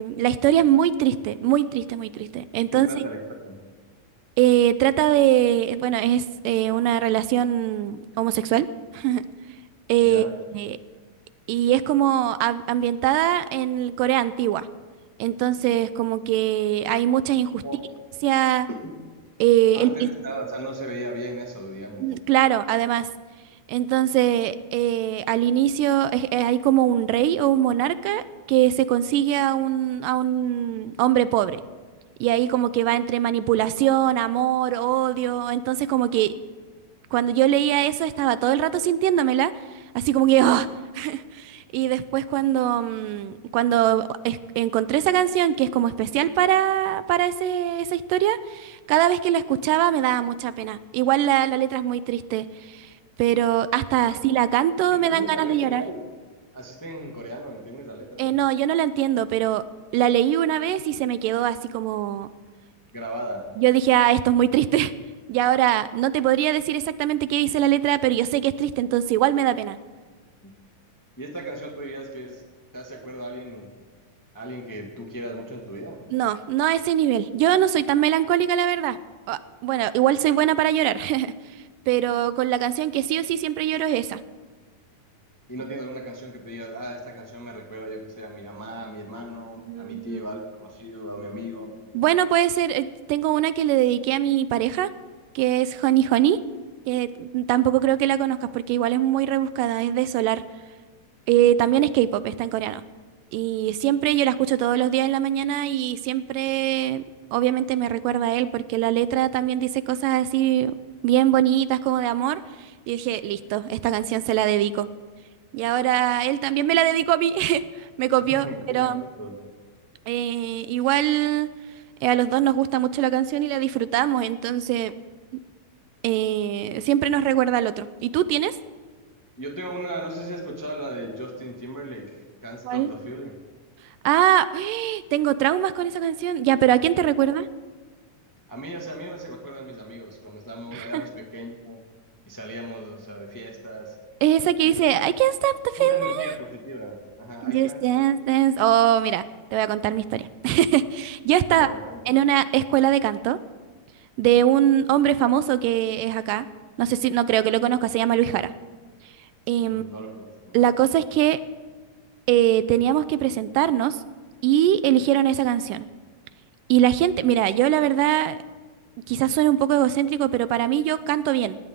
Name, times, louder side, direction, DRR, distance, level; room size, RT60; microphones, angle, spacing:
voice 1, 0.0-2.9 4.4-8.7 8.9-9.2 9.9-10.2 10.5-10.8 11.5-14.7 15.2-17.6 18.2-18.7 19.4-20.1 22.0-23.1 23.7-28.2 28.5-31.6 32.2-36.3 37.1-39.5 40.0-40.7 41.0-52.5 53.2-55.8 58.2-59.6 59.9-62.3 63.6-64.9 65.3-69.8 76.1-79.0 79.3-81.3 81.9-84.2 89.7-90.2 91.9-94.9 95.4-96.4 96.9-100.4 101.3-102.8 103.3-107.0 107.3-112.4 112.9-114.9 115.5-117.6 118.0-119.0 120.1-121.5 122.0-124.9 126.0-128.5 132.7-132.9 134.1-137.5 140.7-141.0 144.2-145.5 145.8-146.3 147.4-149.2 149.5-151.7 152.1-153.4 154.2-156.5 156.8-158.5 159.5-159.8 160.5-161.4 162.3-164.0 164.4-165.9 166.7-168.4 169.1-171.6, right 12 dB, 90° right, 15 dB, 2.2 m, -22 dB
voice 2, 2.7-3.6 10.0-10.3 17.6-17.8 18.8-18.9 19.7-22.1 54.0-54.1 54.9-56.0 56.5-58.3 62.9-63.5 70.4-70.5 71.2-72.4 72.7-73.7 74.3-76.0 85.5-91.7 118.3-119.3 129.4-133.3 138.5-141.8 142.3-143.9 144.6-144.8 145.8-148.1 151.5-152.0 159.7-160.6, right 1 dB, 10° left, 1 dB, 1.0 m, -36 dB
18.0 x 17.0 x 3.7 m, 1.5 s
omnidirectional pair, 3.8 m